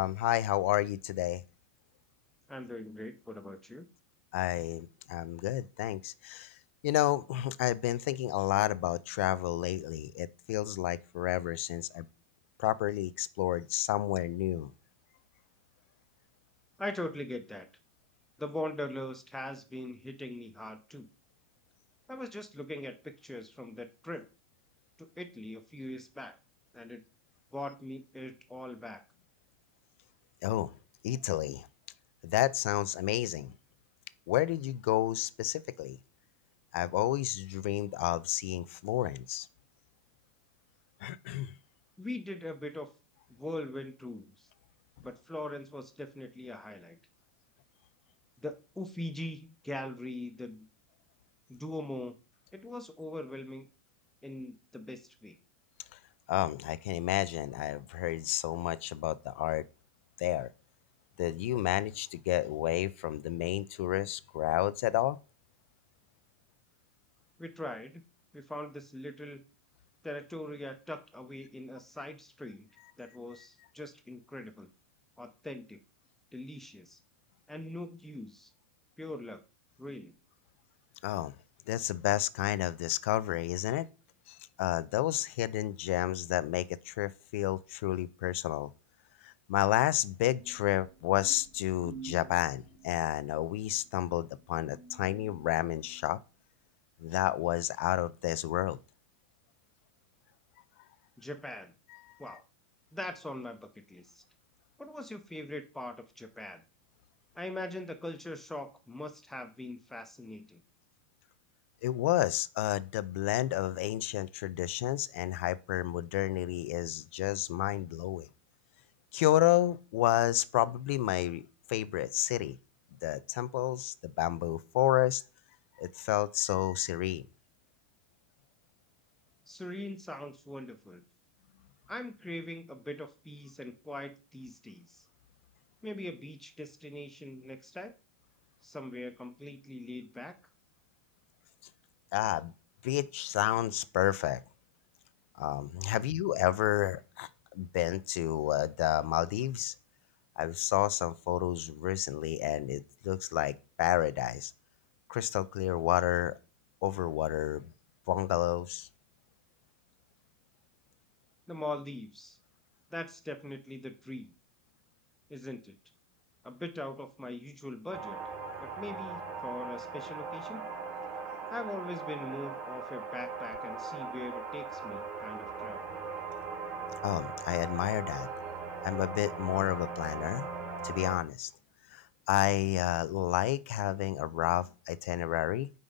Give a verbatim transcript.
Um, hi, how are you today? I'm doing great. What about you? I am good, thanks. You know, I've been thinking a lot about travel lately. It feels like forever since I properly explored somewhere new. I totally get that. The Wanderlust has been hitting me hard too. I was just looking at pictures from that trip to Italy a few years back, and it brought me it all back. Oh, Italy. That sounds amazing. Where did you go specifically? I've always dreamed of seeing Florence. We did a bit of whirlwind tours, but Florence was definitely a highlight. The Uffizi Gallery, the Duomo, it was overwhelming in the best way. Um, I can imagine. I've heard so much about the art there. Did you manage to get away from the main tourist crowds at all? We tried. We found this little territoria tucked away in a side street that was just incredible, authentic, delicious, and no queues. Pure luck, really. Oh, that's the best kind of discovery, isn't it? Uh, those hidden gems that make a trip feel truly personal. My last big trip was to Japan, and uh, we stumbled upon a tiny ramen shop that was out of this world. Japan. Wow, that's on my bucket list. What was your favorite part of Japan? I imagine the culture shock must have been fascinating. It was. Uh, the blend of ancient traditions and hyper modernity is just mind blowing. Kyoto was probably my favorite city. The temples, the bamboo forest, it felt so serene. Serene sounds wonderful. I'm craving a bit of peace and quiet these days. Maybe a beach destination next time? Somewhere completely laid back? Ah, beach sounds perfect. Um, have you ever been to uh, the Maldives? I saw some photos recently and it looks like paradise. Crystal clear water, over water bungalows. The Maldives. That's definitely the dream, isn't it? A bit out of my usual budget, but maybe for a special occasion? I've always been more of a backpack and see where it takes me kind of travel. Um, I admire that. I'm a bit more of a planner, to be honest. I uh, like having a rough itinerary,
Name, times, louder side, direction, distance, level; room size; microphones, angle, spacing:
voice 1, 0.0-1.4 4.3-6.5 6.8-12.1 12.6-14.7 30.4-30.7 31.0-31.7 32.2-33.5 34.3-36.0 36.7-39.5 41.0-41.5 56.3-59.6 60.2-60.5 61.2-65.2 81.0-81.3 81.7-83.9 84.3-88.7 89.2-96.2 97.0-98.8 111.8-118.3 119.1-122.6 123.0-125.2 125.8-127.2 142.1-142.5 142.8-144.4 145.4-149.7 150.4-154.5 155.1-156.4 156.8-157.7 158.1-158.9 177.0-178.3 178.8-180.5 180.8-181.5 181.9-185.7, left 15 dB, 65° left, 0.4 m, -30 dB
voice 2, 2.5-3.9 16.8-17.7 18.4-21.1 22.1-24.3 25.0-26.4 26.7-27.0 27.5-29.0 42.0-42.9 43.3-44.5 45.0-47.0 48.4-50.7 51.5-52.2 52.5-53.7 54.2-55.4 67.4-68.0 68.3-69.4 70.0-72.7 73.0-74.7 75.2-75.8 76.3-77.0 77.5-78.5 79.0-79.4 79.8-80.1 101.2-101.7 102.2-102.4 102.9-104.2 104.8-106.6 107.3-110.6 129.5-131.0 131.9-135.1 135.8-137.9 138.6-140.3 161.5-162.4 162.9-164.3 165.3-165.7 166.4-168.2 168.6-170.7 171.5-175.8, left 1 dB, 5° left, 0.6 m, -42 dB
sound 1, 90.4-96.1, right 5 dB, 65° right, 1.6 m, -52 dB
sound 2, 167.9-181.2, right 5 dB, 35° right, 1.8 m, -39 dB
5.3 x 5.1 x 3.6 m
supercardioid pair, 140°, 7 cm